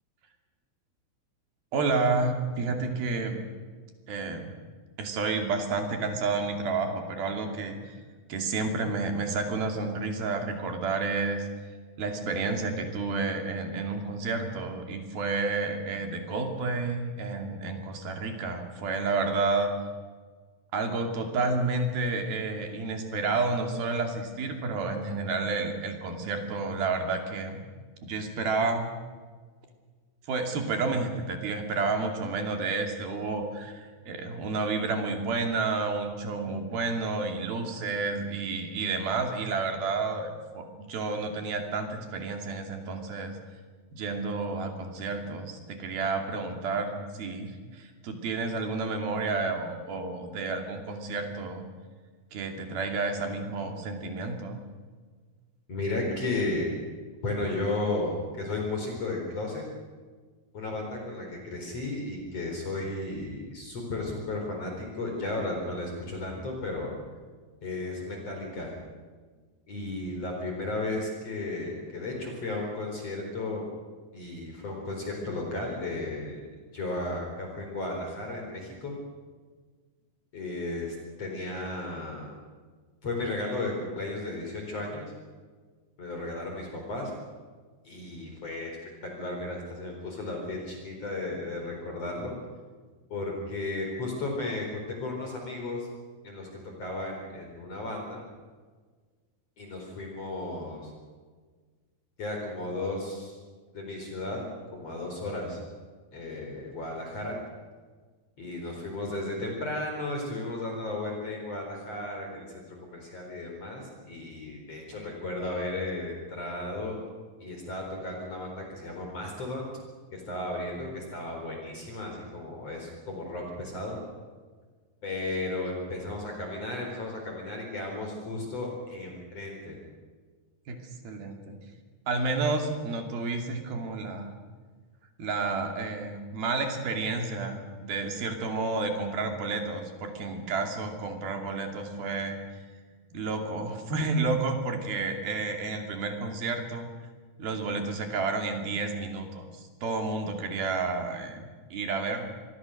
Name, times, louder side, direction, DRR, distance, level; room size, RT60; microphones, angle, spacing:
voice 1, 1.7-3.5 4.1-4.5 5.0-8.0 8.3-11.5 12.0-19.7 20.7-27.6 28.0-28.9 30.3-43.4 43.9-51.7 52.3-54.6 130.7-130.8 131.0-131.6 132.1-134.3 135.2-142.4 143.1-146.9 147.4-152.3, right 3 dB, 75° right, 4 dB, 4.5 m, -30 dB
voice 2, 55.7-56.7 57.2-59.7 60.5-66.9 67.6-68.8 69.7-73.6 74.1-76.4 76.7-78.9 80.3-82.3 83.0-85.1 86.0-87.1 87.8-88.8 89.0-92.3 93.1-95.9 96.2-96.5 96.8-98.2 99.6-100.9 102.2-103.4 103.7-105.6 106.1-107.4 108.4-117.0 117.4-119.7 120.1-124.0 125.0-129.8, left 2 dB, 40° left, 1 dB, 5.1 m, -34 dB
26.5 x 21.5 x 6.6 m, 1.5 s
omnidirectional pair, 4.4 m